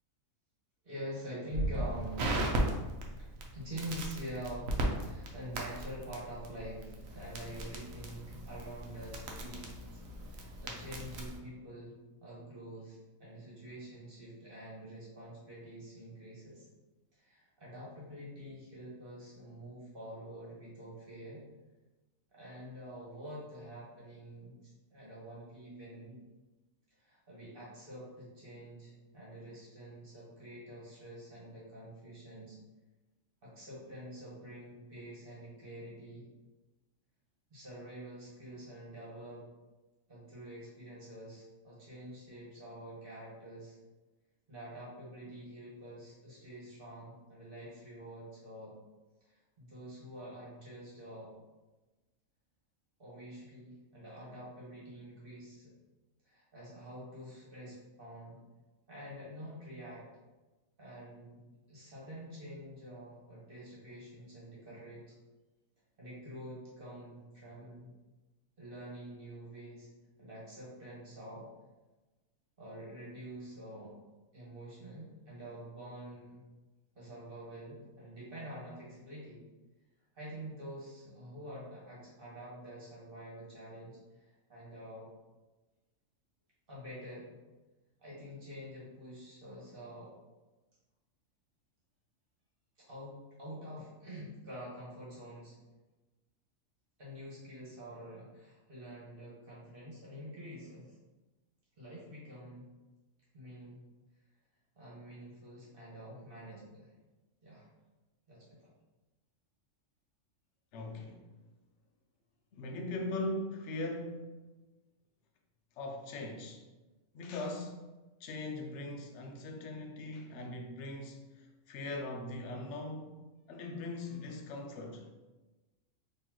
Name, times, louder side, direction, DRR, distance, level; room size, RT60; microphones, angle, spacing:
voice 1, 0.8-2.7 3.2-16.7 17.1-21.4 22.3-26.2 27.0-32.6 33.4-36.3 37.5-39.4 40.1-43.8 44.5-48.7 49.2-51.3 53.0-55.7 56.2-58.4 58.9-60.0 60.8-61.4 61.7-65.0 66.0-67.9 68.6-69.9 70.2-71.5 72.6-74.0 74.3-76.4 76.9-79.4 80.1-85.1 86.7-87.3 88.0-90.1 92.8-95.5 97.0-100.9 101.8-102.7 103.3-103.8 104.8-106.9 107.4-107.6 108.3-108.6, equal, 45° right, -7 dB, 1.5 m, -47 dB
Crackle, 1.5-11.4, right 1 dB, 75° right, 1.1 m, -37 dB
voice 2, 110.7-111.2 112.5-114.3 115.8-116.6 117.1-117.8 118.2-123.2 123.5-125.1, left 2 dB, 65° left, 2 dB, 0.9 m, -40 dB
4.2 x 3.0 x 2.9 m, 1.1 s
omnidirectional pair, 1.4 m